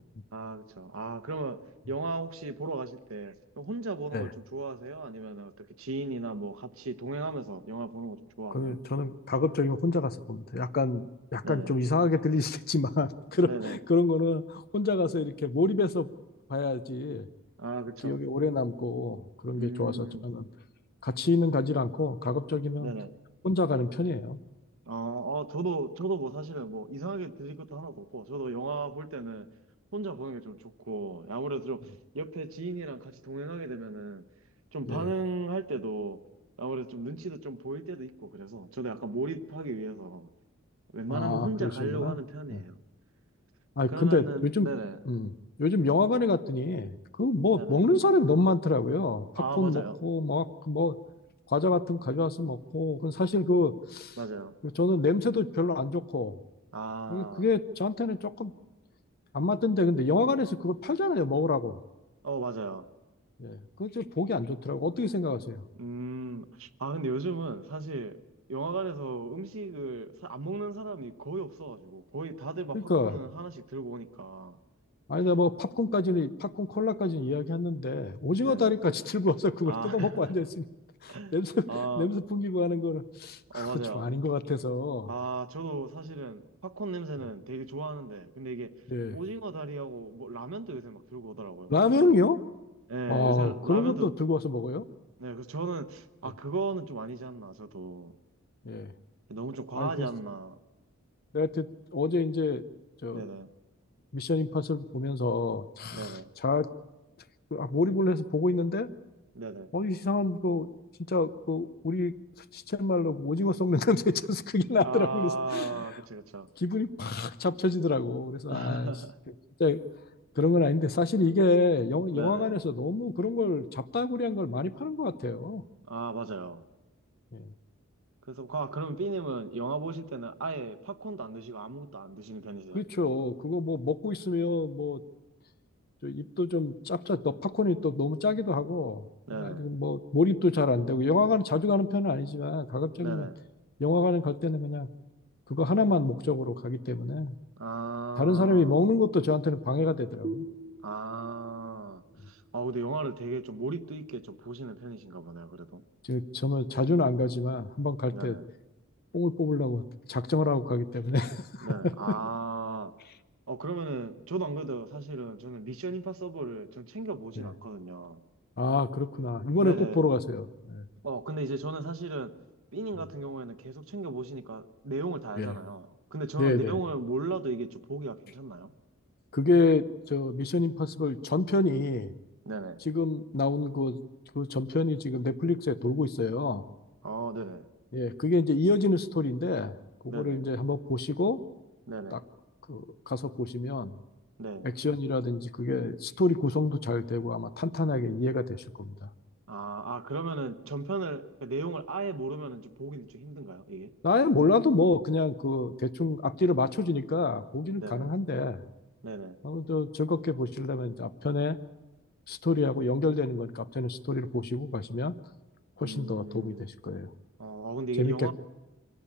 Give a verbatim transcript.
아, 그쵸. 아, 그러면 영화 혹시 보러 가실 때 혼자 보는 걸 네. 좀 좋아하세요? 아니면 어떻게 지인이나 뭐 같이 동행하면서 영화 보는 거 좀 좋아하세요? 그러면 저는 가급적이면 혼자 가서 봅니다. 약간, 약간 좀 네네. 이상하게 들리시겠지만, 그런, 네네. 그런 거는 혼자 가서 이렇게 몰입해서 봐야지 아, 그쵸. 기억에 오래 남고 그런 게 좋아서 음, 저는 같이는 가지 않고 가급적이면 네네. 혼자 가는 편이에요. 아, 어, 저도, 저도 뭐 사실은 뭐 이상하게 들릴 것도 하나도 없고, 저도 영화 볼 때는 혼자 보는 게 좀 좋고, 아무래도 좀 옆에 지인이랑 같이 동행하게 되면은 좀 네. 반응할 때도 아무래도 좀 눈치도 좀 보일 때도 있고, 그래서 저도 약간 몰입하기 위해서 웬만하면 아, 혼자 가려고 그러시구나. 하는 네. 편이에요. 아, 근데 그러면은, 요즘, 네네. 음, 요즘 영화관에 갔더니, 그 뭐, 네네. 먹는 사람이 너무 많더라고요. 아, 팝콘 맞아요. 먹고, 막, 뭐, 과자 같은 거 가져와서 먹고, 그 사실 그, 맞아요. 그 저는 냄새도 별로 안 좋고, 그게 아, 그게 저한테는 조금 안 맞던데, 근데 영화관에서 그걸 팔잖아요, 먹으라고. 어, 맞아요. 예. 그거 좀 보기 안 좋더라고. 어떻게 생각하세요? 음, 아, 근데 요즘은 사실 영화관에서 음식을 사- 안 먹는 사람이 거의 없어가지고, 거의 다들 막 팝콘은 그러니까, 하나씩 들고 오니까. 아니, 뭐, 팝콘까지는, 팝콘 콜라까지는 이야기했는데, 오징어 네네. 다리까지 들고 와서 그걸 아, 뜯어먹고 앉아있으니, 냄새, 냄새 아, 풍기고 하는 거는, 어, 그거 좀 아닌 맞아요. 것 같아서, 아, 저도 사실은 팝콘 냄새는 되게 좋아하는데, 근데 이게 네. 오징어 다리하고 뭐 라면도 요새 막 들고 오더라고요. 그래서, 라면이요? 네, 요새 아, 그런 것도 라면도, 들고 와서 먹어요? 네, 그래서 저는, 아, 예. 그거는 좀 아니지 않나, 저도. 예. 너무 좀 아니, 과하지 그, 않나. 내가 그 어제 이제, 저, 네네. 미션 임파서블 보면서, 네네. 잘, 아, 몰입을 해서 보고 있는데, 네네. 어, 이상한, 그, 진짜, 그, 우리 시쳇말로 오징어 썩는 냄새 있어서 그게 나더라고. 그래서 아, 그쵸, 그쵸. 기분이 팍 잡쳐지더라고. 그래서, 아, 씨, 진짜 그런 건 아닌데, 사실 이게 영, 네네. 영화관에서 너무 그런 걸 잡다구리한 걸 많이 파는 것 같아요. 아, 맞아요. 예. 그래서, 아, 그러면 B님은 영화 보실 때는 아예 팝콘도 안 드시고 아무것도 안 드시는 편이세요? 그렇죠. 그거 뭐 먹고 있으면 뭐, 저 입도 좀 짭짭, 또 팝콘이 또 너무 짜기도 하고, 그래가지고 네네. 뭐, 몰입도 잘 안 되고, 영화관 자주 가는 편은 아니지만, 가급적이면 네네. 영화관에 갈 때는 그냥 그거 하나만 목적으로 가기 때문에, 다른 사람이 아, 먹는 것도 저한테는 방해가 되더라고요. 아. 아, 근데 영화를 되게 좀 몰입도 있게 좀 보시는 편이신가 보네요, 그래도. 저, 저는 자주는 안 가지만, 한번 갈 때 네네. 뽕을 뽑으려고 작정을 하고 가기 때문에. 네. 아. 어, 그러면은, 저도 안 그래도 사실은 저는 미션 임파서블을 좀 챙겨보진 네. 않거든요. 아, 그렇구나. 이번에 꼭 보러 네네. 가세요. 어, 근데 이제 저는 사실은 삐님 네. 같은 경우에는 계속 챙겨보시니까 내용을 다 네. 알잖아요. 근데 저는 네, 네. 내용을 몰라도 이게 좀 보기가 괜찮나요? 그게 저 미션 임파서블 전편이 네네. 지금 나온 그, 그 전편이 지금 넷플릭스에 돌고 있어요. 아, 네네. 예, 그게 이제 이어지는 스토리인데, 그거를 네네. 이제 한번 보시고, 네네. 딱 그 가서 보시면, 네네. 액션이라든지 그게 스토리 구성도 잘 되고 아마 탄탄하게 이해가 되실 겁니다. 아, 아, 그러면은 전편을, 그 내용을 아예 모르면은 좀 보기는 좀 힘든가요, 이게? 나야 몰라도 뭐 그냥 그 대충 앞뒤를 맞춰주니까 보기는 네네. 가능한데, 네네. 아무래도 즐겁게 보시려면 이제 앞편에 스토리하고 연결되는 거니까 앞편에 스토리를 보시고 가시면 훨씬 더 도움이 음, 되실 거예요. 어, 아, 근데 이게 재밌게, 영화,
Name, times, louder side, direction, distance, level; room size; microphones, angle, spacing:
voice 1, 0.3-1.6 1.9-8.8 11.4-11.7 13.4-13.8 17.6-18.2 19.5-20.2 22.8-23.1 24.9-29.5 29.9-34.2 34.7-36.2 36.6-40.3 40.9-42.8 43.9-45.0 47.5-47.8 49.4-50.0 54.2-54.5 56.7-57.5 62.2-62.9 65.7-68.2 68.5-74.6 78.4-78.7 79.7-80.3 81.1-81.3 81.7-82.1 83.5-84.1 85.1-88.7 89.1-92.1 92.9-94.1 95.2-98.1 99.3-100.5 103.1-103.5 105.9-106.3 109.3-109.7 114.8-116.5 118.5-119.1 122.1-122.6 125.9-126.6 128.3-132.8 139.3-139.6 143.0-143.4 147.6-148.8 150.8-155.8 158.1-158.5 161.6-162.9 163.5-168.2 169.6-170.0 171.0-172.3 172.7-178.7 182.5-182.8 187.0-187.7 190.1-190.4 191.9-192.2 194.4-194.7 199.5-203.9 207.8-208.1 209.0-209.4 215.8-216.7 217.4-218.3, right 3 dB, 75° right, 1.0 m, -36 dB
voice 2, 8.5-16.1 16.5-17.3 18.0-20.5 21.0-22.9 23.4-24.4 34.9-35.1 41.1-42.2 42.5-42.6 43.8-44.7 45.1-45.3 45.6-46.9 47.2-49.3 49.6-51.0 51.5-54.2 54.8-56.3 57.1-58.5 59.3-61.8 63.4-65.6 72.7-73.1 75.1-80.6 81.0-85.1 88.9-89.2 91.7-92.4 93.1-94.8 98.6-98.9 99.7-100.1 101.3-101.7 101.9-102.6 103.0-103.2 104.1-106.1 106.4-106.7 107.5-108.9 109.7-110.7 111.1-112.1 112.5-115.7 116.6-118.9 119.6-119.8 120.4-125.6 127.3-127.5 132.7-135.0 136.0-139.0 139.3-143.3 143.8-144.9 145.5-147.3 148.2-150.4 156.1-158.4 159.1-159.8 160.1-161.9 167.4-167.5 168.6-170.8 175.4-175.5 176.4-176.8 179.3-182.1 182.9-184.0 184.3-186.6 187.9-189.7 190.0-191.4 192.1-192.2 192.7-193.9 194.6-199.1 204.0-208.6 209.4-211.6 212.3-215.1 215.8-217.1 218.0-218.3, left 3 dB, 45° left, 0.7 m, -27 dB
sound 1, 150.2-153.6, right 2 dB, 45° right, 1.0 m, -42 dB
24.0 x 17.0 x 8.6 m
head